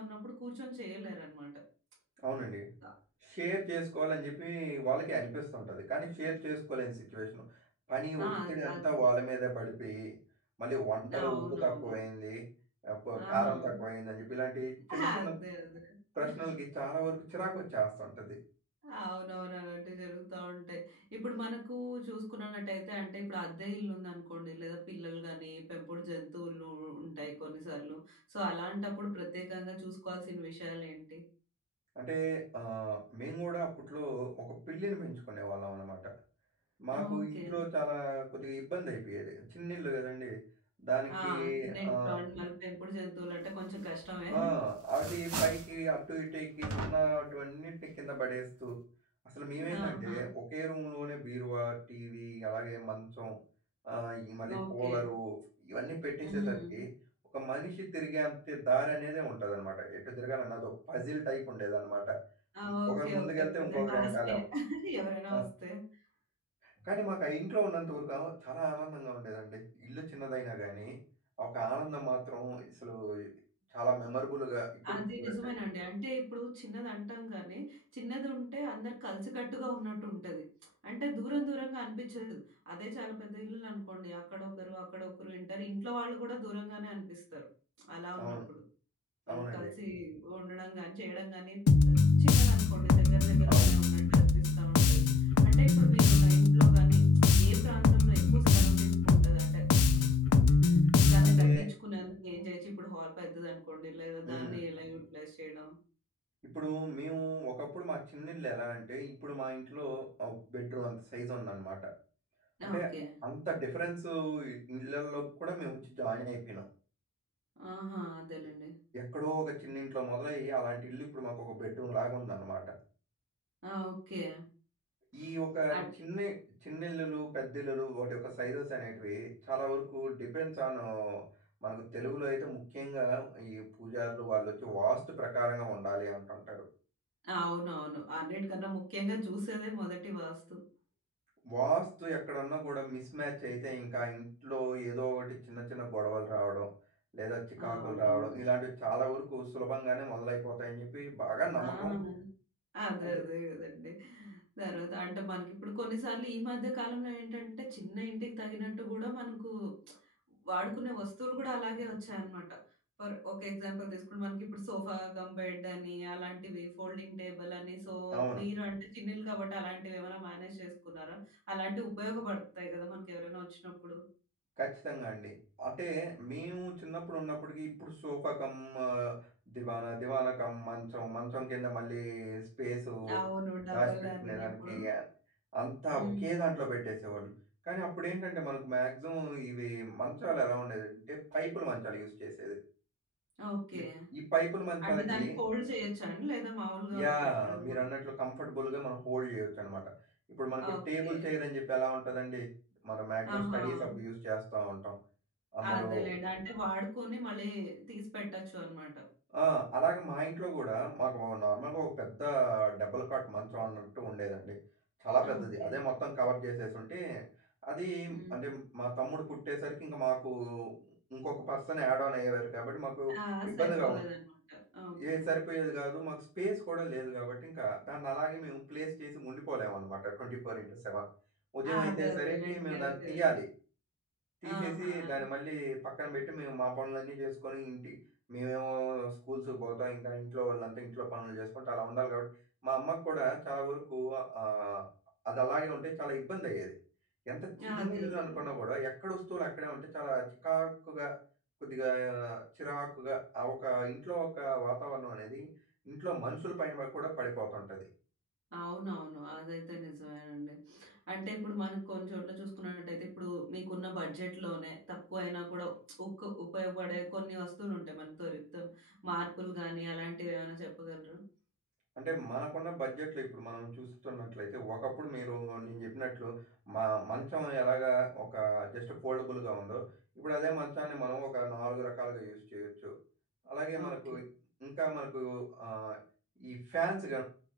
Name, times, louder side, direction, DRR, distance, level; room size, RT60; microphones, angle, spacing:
voice 1, 0.0-1.5 2.8-2.9 8.2-9.0 11.1-11.9 13.1-13.8 14.9-16.5 18.8-31.2 36.9-37.6 41.1-44.5 49.5-50.2 54.5-55.1 56.2-56.8 62.5-65.8 74.8-80.5 80.8-87.4 87.8-88.6 89.3-97.0 97.4-100.1 101.1-105.7 112.6-113.2 117.6-118.7 123.6-124.4 125.1-125.3 125.7-125.9 137.2-140.6 147.6-148.4 151.6-152.2 152.7-160.0 160.4-162.6 163.0-174.0 183.0-184.9 185.9-186.4 193.4-194.1 194.8-197.8 200.6-201.2 203.2-204.0 205.6-209.1 215.2-215.4 215.7-215.8 218.1-218.3 223.1-225.3 231.6-233.2 234.4-235.2 247.5-248.5 258.5-271.2 283.8-283.9, right 1 dB, 60° right, -4 dB, 3.0 m, -40 dB
voice 2, 2.2-2.7 3.2-7.4 7.9-10.1 10.6-12.4 12.8-15.3 16.1-18.4 32.0-36.1 36.8-40.4 40.8-42.2 44.3-48.8 49.3-53.4 53.8-55.4 55.6-56.9 57.3-62.2 62.9-64.4 65.3-65.4 66.6-71.0 71.4-73.3 73.7-75.3 88.2-88.4 89.3-89.7 93.4-93.7 101.3-101.6 104.3-104.6 106.4-111.9 112.6-112.9 113.2-116.6 118.9-122.6 125.1-131.2 131.6-136.6 141.4-146.7 147.1-151.9 153.0-153.2 168.1-168.4 174.6-179.2 179.5-183.2 183.7-183.9 184.2-185.0 185.5-187.3 187.7-192.6 193.7-193.8 194.1-195.4 196.9-199.9 200.4-202.5 202.8-204.9 205.5-206.1 209.3-214.6 215.0-217.2 217.6-220.7 221.1-223.1 223.4-224.0 224.9-231.0 231.5-233.5 234.4-238.0 238.3-242.3 242.6-244.9 245.2-246.7 247.3-251.1 251.6-255.5 255.8-257.9 272.0-276.4 276.7-279.8 280.2-282.9 283.4-284.2 284.6-286.0 286.4-287.2, right 4 dB, 35° right, -8 dB, 2.7 m, -36 dB
sound 1, 44.0-44.5 44.8-45.8 46.6-47.3, right 2 dB, 80° right, 1.3 m, -39 dB
Bass guitar, 91.7-101.6, left 4 dB, 90° left, 0.5 m, -24 dB
6.5 x 4.0 x 3.7 m, 0.36 s
head